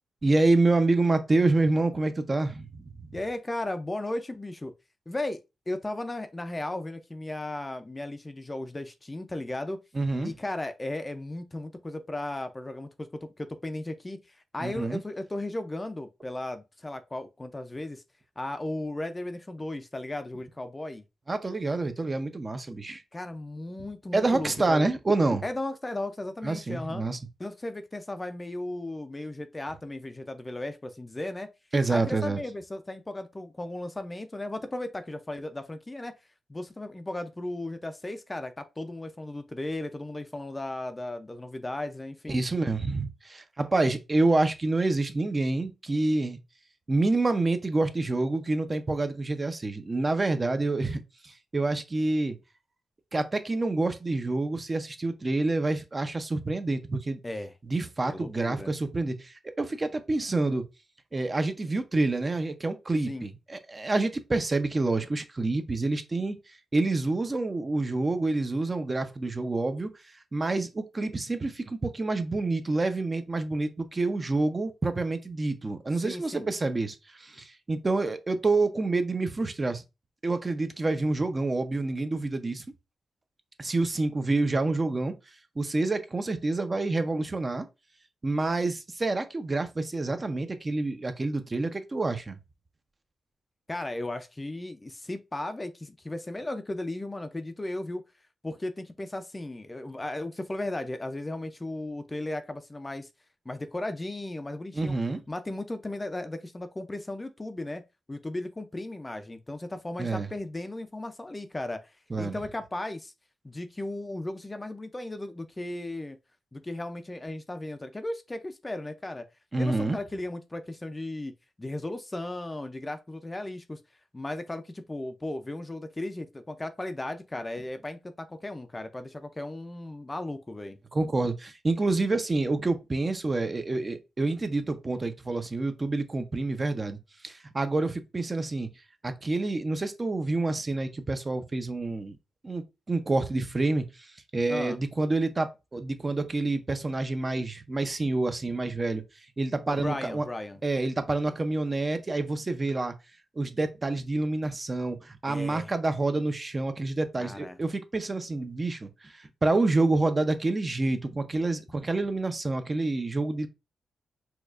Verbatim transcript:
E aí, meu amigo Matheus, meu irmão, como é que tu tá? E aí, cara, boa noite, bicho. Véi, eu tava na, na real vendo aqui minha, minha lista de jogos da Steam, tá ligado? E, Uhum, cara, é, é muita, muita coisa pra, pra jogar, muita coisa que eu tô, que eu tô pendente aqui. Aí eu, eu, uhum. tô, eu tô rejogando pela, sei lá, qual, quantas vezes, a, o Red Dead Redemption dois, tá ligado? Jogo de cowboy. Ah, tô ligado, velho, tô ligado, muito massa, bicho. Cara, muito, É da muito louco, Rockstar, velho. né? Ou não? É da Rockstar, é da Rockstar, Ah, exatamente, sim, aham. massa. Tanto que você vê que tem essa vibe meio, meio G T A também, G T A do Velho Oeste, por assim dizer, né? Aí eu Exato, queria saber, exato. você tá empolgado pro- com algum lançamento, né? Vou até aproveitar que eu já falei da, da franquia, né? Você tá empolgado pro G T A seis, cara? Tá todo mundo aí falando do trailer, todo mundo aí falando da, da- das novidades, né? Enfim. Isso mesmo. Rapaz, eu acho que não existe ninguém que minimamente goste de jogo que não tá empolgado com G T A seis. Na verdade, eu, eu acho que, que até quem não gosta de jogo, se assistir o trailer, vai achar surpreendente, porque É, de é fato o gráfico é loucura. surpreendente. Eu fiquei até pensando, é, a gente viu o trailer, né? a gente- Que é um Sim. clipe. É, é, a gente percebe que, lógico, os clipes, eles têm, eles usam o o jogo, eles usam o gráfico do jogo, óbvio, mas o clipe sempre fica um pouquinho mais bonito, levemente mais bonito do que o jogo propriamente dito. Eu não sei se Sim, você sim. percebe isso. Então, eu eu tô com medo de me frustrar. Eu acredito que vai vir um jogão, óbvio, ninguém duvida disso. Se o cinco veio já um jogão, o seis é que com certeza vai revolucionar. Mas será que o gráfico vai ser exatamente aquele, aquele do trailer? O que é que tu acha? Cara, eu acho que se pá, velho, que, que vai ser melhor que aquilo dali, viu, mano? Acredito eu, viu? Porque tem que pensar assim, eu- a- o que você falou é verdade. Às vezes realmente o, o trailer acaba sendo mais, mais decoradinho, mais bonitinho, Uhum. mas tem muito também da, da- da questão da compressão do YouTube, né? O YouTube ele comprime imagem, então de certa forma a gente tá É, perdendo informação ali, cara. claro. Então é capaz de que o, o jogo seja mais bonito ainda do, do que do que realmente a a gente tá vendo, tá? Que é que eu, que é que eu espero, né, cara? Eu não sou um cara Uhum. que liga muito pra questão de de resolução, de gráficos ultra realísticos. Mas é claro que, tipo, pô, ver um jogo daquele jeito, com aquela qualidade, cara, é, é pra encantar qualquer um, cara. É pra deixar qualquer um maluco, velho. Concordo. Inclusive, assim, o que eu penso é, eu, eu, eu entendi o teu ponto aí que tu falou assim, o YouTube ele comprime, verdade. Agora eu fico pensando assim, aquele, não sei se tu viu uma cena aí que o pessoal fez um, um, um corte de frame, é, Ah, de quando ele tá, de quando aquele personagem mais, mais senhor, assim, mais velho, ele tá o parando, um ca- Brian, o uma, Brian. é, ele tá parando uma caminhonete, aí você vê lá os detalhes de iluminação, a marca É, da roda no chão, aqueles detalhes. Eu, cara. eu fico pensando assim, bicho, para o jogo rodar daquele jeito, com aquelas, com aquela iluminação, aquele jogo de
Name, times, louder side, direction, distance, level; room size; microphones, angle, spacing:
voice 1, 0.2-2.7 9.9-10.3 14.6-15.0 21.3-23.0 24.1-25.4 26.4-27.2 31.7-32.4 42.3-46.4 46.9-52.4 53.1-57.2 57.7-60.6 61.1-66.4 66.7-69.9 70.3-79.8 80.2-82.6 83.6-85.1 85.6-87.7 88.2-92.4 104.7-105.2 110.0-110.3 112.1-112.3 119.5-120.0 130.9-137.0 137.2-138.7 139.0-142.2 142.4-149.0 149.4-150.2 150.6-152.9 153.4-163.5, right 2 dB, 30° right, 0.5 m, -27 dB
voice 2, 3.1-4.7 5.1-5.4 5.7-9.8 10.2-18.0 18.4-21.0 23.1-24.9 25.4-27.0 27.4-31.5 31.9-36.1 36.5-42.5 57.2-57.5 58.1-58.7 63.1-63.3 75.9-76.5 93.7-98.0 98.4-103.1 103.5-104.9 105.3-107.8 108.1-113.1 113.4-116.2 116.5-119.2 119.6-121.3 121.6-123.8 124.1-130.8 144.5-144.8 149.7-150.6 155.3-155.7 157.2-157.6, left 1 dB, 20° left, 0.4 m, -36 dB
4.3 x 2.3 x 2.4 m
cardioid pair, 70°, 0 cm